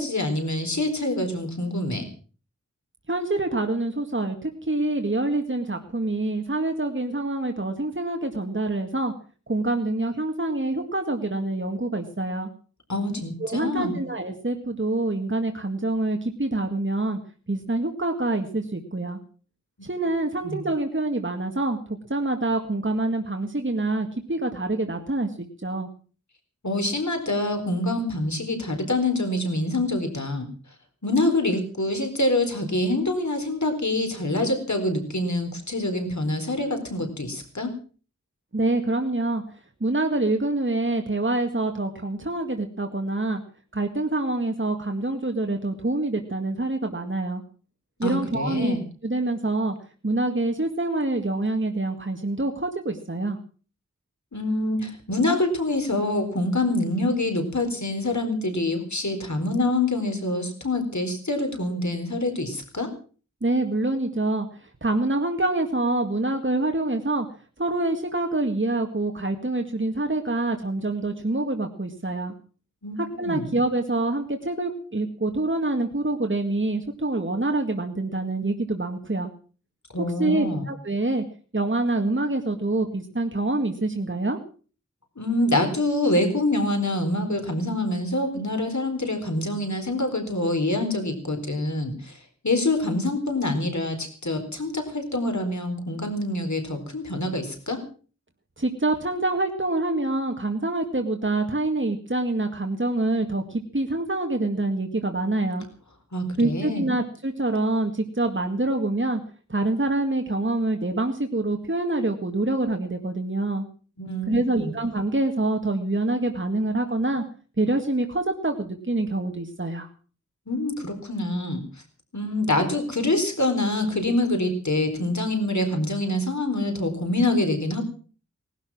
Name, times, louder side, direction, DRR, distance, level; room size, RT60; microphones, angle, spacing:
voice 1, 0.0-2.0 12.9-14.0 19.8-19.9 20.4-20.6 26.6-30.5 31.0-37.7 48.0-48.8 54.3-62.9 72.8-73.0 73.2-73.5 79.9-80.7 85.2-92.1 92.4-97.8 106.1-106.9 114.0-114.7 120.5-121.6 122.1-127.8, left 1 dB, 75° left, 6 dB, 4.3 m, -25 dB
voice 2, 3.1-9.1 9.5-12.5 13.4-17.2 17.5-19.2 19.8-25.9 38.5-39.4 39.8-43.4 43.7-47.4 48.0-48.8 49.0-49.8 50.0-53.4 63.4-67.3 67.6-72.3 73.2-79.3 80.0-81.2 81.5-84.4 98.6-105.7 106.4-109.2 109.5-113.6 114.3-117.2 117.6-119.9, right 2 dB, 45° right, 4 dB, 2.0 m, -26 dB
19.0 x 12.5 x 6.1 m, 0.41 s
wide cardioid pair, 45°, 29 cm